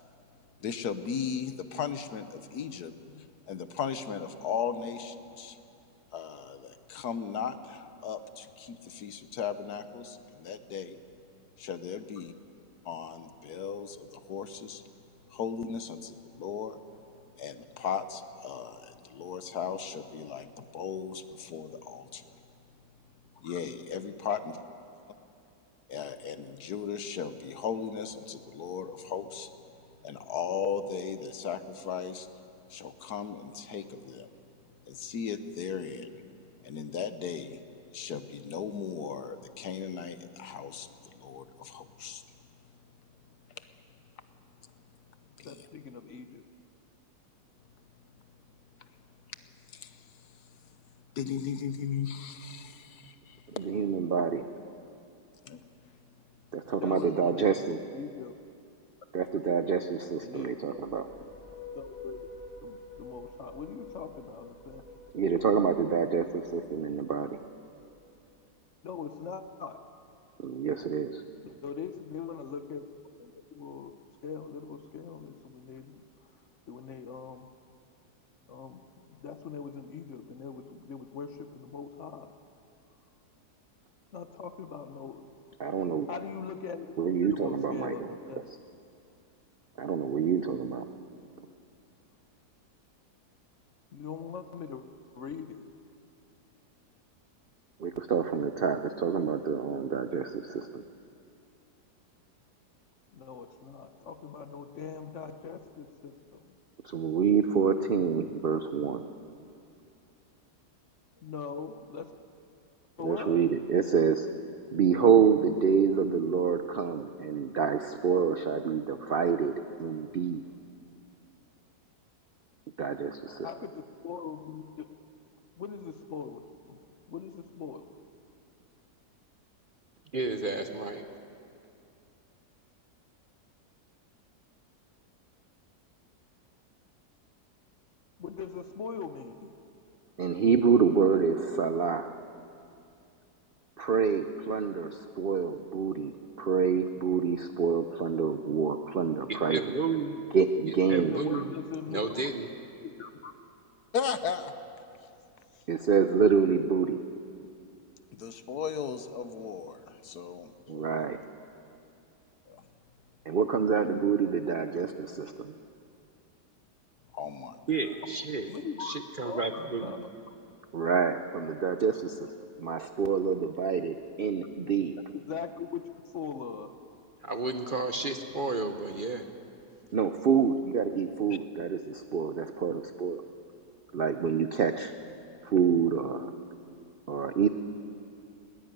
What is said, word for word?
This shall be the punishment of Egypt and the punishment of all nations uh, that come not up to keep the Feast of Tabernacles. And that day shall there be on the bells of the horses holiness unto the Lord, and the pots uh, at the Lord's house shall be like the bowls before the altar. Yea, every pot in, uh, and in Judah shall be holiness unto the Lord of hosts, and all they that sacrifice shall come and take of them, and see it therein. And in that day shall be no more the Canaanite in the house of the Lord of hosts. That's speaking of Egypt. The human body. That's talking about the digestive. That's the digestive system they're talking about. The most, what are you talking about? Yeah, they're talking about the digestive system in the body. No, it's not. Yes, it is. So they they're gonna look at little scale, little scale. When they, when they um um, that's when they was in Egypt and they was they was worshiping the Most High. Not talking about no. I don't know. How do you look at? What are you talking about, Michael? Yes. I don't know what you're talking about. You don't want me to read it. We can start from the top. It's talking about the um, digestive system. No, it's not talking about no damn digestive system. So we'll read fourteen, verse one. No, let's Let's read it. It says, behold, the days of the Lord come, and thy spoil shall be divided in thee. Digestive system. How could the spoil be? What is the spoil? What is the spoil? Get his ass, Mike. What does the spoil mean? In Hebrew, the word is salah. Prey, plunder, spoil, booty. Prey, booty, spoil, plunder, war, plunder, prey, Get, gain. No, didn't. It says literally booty. The spoils of war. So right. And what comes out of the booty? The digestive system. Oh my. Yeah, shit. Shit comes out the booty. Right, from the digestive system. My spoil divided in thee. That's exactly what you're full of. I wouldn't call shit spoiled, but yeah. No, food. You gotta eat food. That is the spoil. That's part of spoil. Like when you catch food or or eat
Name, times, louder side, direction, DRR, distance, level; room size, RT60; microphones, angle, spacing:
voice 1, 0.6-5.6 6.1-11.0 11.6-12.3 12.8-14.8 15.3-16.8 17.4-22.2 23.4-24.6 25.9-29.5 30.0-32.3 32.7-34.3 34.9-36.2 36.6-37.6 37.9-42.2 43.6-43.7 45.4-45.6 49.7-50.0 51.2-53.7 55.4-55.6 153.9-154.5 158.1-161.1 162.5-162.6 167.1-167.6 181.3-181.4, left 7 dB, 70° left, 11 dB, 1.4 m, -37 dB
voice 2, 45.4-46.4 56.8-57.6 57.9-58.3 60.2-60.8 61.7-62.2 62.6-64.9 68.8-69.9 71.4-72.8 73.2-73.9 74.2-76.0 76.7-77.5 78.5-82.3 84.1-85.3 86.1-86.9 87.2-88.4 93.9-94.8 95.1-95.7 103.1-106.5 111.2-112.1 113.0-113.4 123.4-124.9 125.6-126.8 127.1-127.9 138.2-139.5 151.1-152.1 152.8-153.3 168.5-170.1 175.1-175.9 176.1-176.7, left 6 dB, 55° left, 9 dB, 1.1 m, -41 dB
voice 3, 53.6-54.5 56.5-57.8 59.1-61.1 65.1-67.4 70.4-71.2 85.6-86.1 87.0-88.1 89.8-90.8 97.8-100.8 106.8-109.0 113.0-114.3 114.7-119.5 119.8-120.4 122.8-123.5 140.2-142.1 143.8-149.7 150.3-151.2 155.7-157.0 160.7-161.2 163.3-165.5 170.7-172.3 172.6-175.0 179.9-183.2 183.9-184.9 185.4-186.3 187.1-187.5, right 6 dB, 60° right, 9 dB, 0.5 m, -27 dB
sound 1, 60.7-68.3, left 3 dB, 15° left, 5.2 m, -48 dB
voice 4, 130.1-131.0 149.3-150.1 150.9-151.5 151.9-152.5 167.7-168.5 168.8-169.9 177.2-179.2, right 3 dB, 40° right, 7 dB, 0.9 m, -32 dB
21.0 x 19.0 x 9.2 m, 2.6 s
omnidirectional pair, 1.8 m